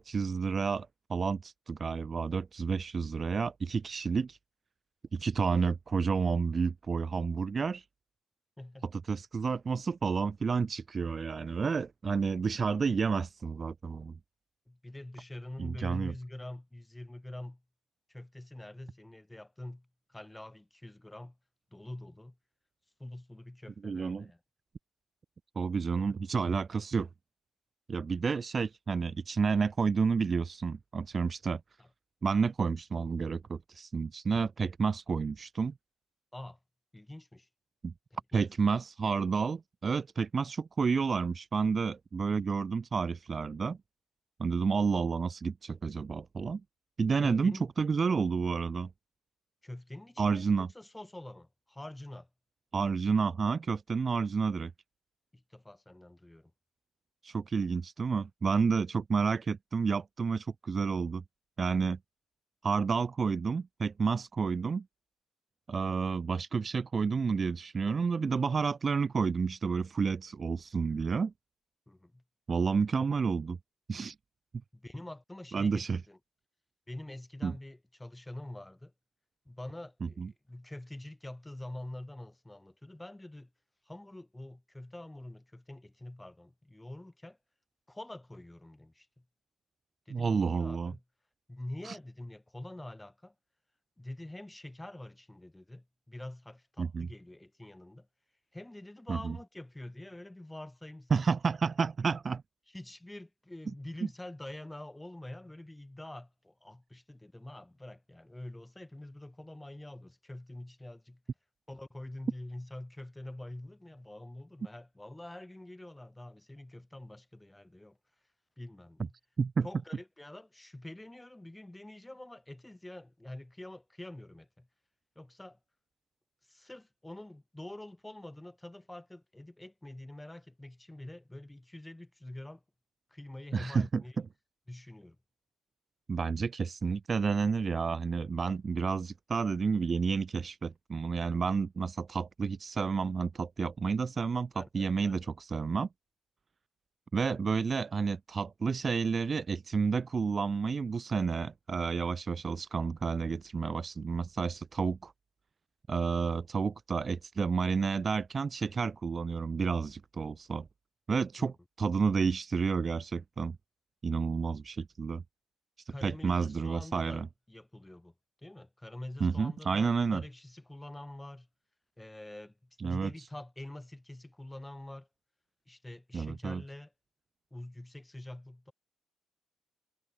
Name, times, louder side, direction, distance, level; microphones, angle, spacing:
voice 1, 0.0-4.4 5.1-7.8 8.9-14.2 15.6-16.1 23.8-24.3 25.6-27.1 27.9-31.6 32.2-35.7 37.8-37.9 38.3-43.8 44.4-46.6 47.0-48.9 50.2-50.7 52.7-54.7 57.2-61.2 61.6-62.0 62.6-64.9 65.7-71.3 72.5-73.6 73.9-74.2 75.5-76.0 77.4-77.5 80.0-80.3 90.1-90.9 91.8-92.0 96.8-97.1 99.1-99.4 101.1-102.4 119.4-119.7 133.5-134.0 136.1-145.9 147.1-155.1 155.9-160.7 161.1-163.6 164.0-165.2 166.0-167.3 169.2-170.2 172.8-173.1 176.1-176.6, right 5 dB, 40° right, 0.4 m, -30 dB
voice 2, 8.6-8.9 14.7-17.6 18.1-21.4 21.7-22.4 23.0-24.4 31.8-31.9 36.3-36.6 36.9-37.5 38.1-38.5 47.2-47.7 49.6-52.3 55.3-56.5 71.9-72.2 74.7-76.2 76.9-78.9 79.4-83.5 83.8-87.4 87.9-89.2 90.1-91.0 91.5-93.3 94.0-98.1 98.5-101.3 102.7-111.2 111.7-118.0 118.6-119.1 119.6-124.7 125.1-125.6 126.5-132.6 133.1-134.2 134.7-135.2 144.5-144.7 145.0-145.3 161.4-161.5 165.9-168.1 168.4-171.5 172.0-175.1 175.7-176.9 177.5-178.7, left 1 dB, 10° left, 6.4 m, -46 dB
cardioid pair, 90°, 0 cm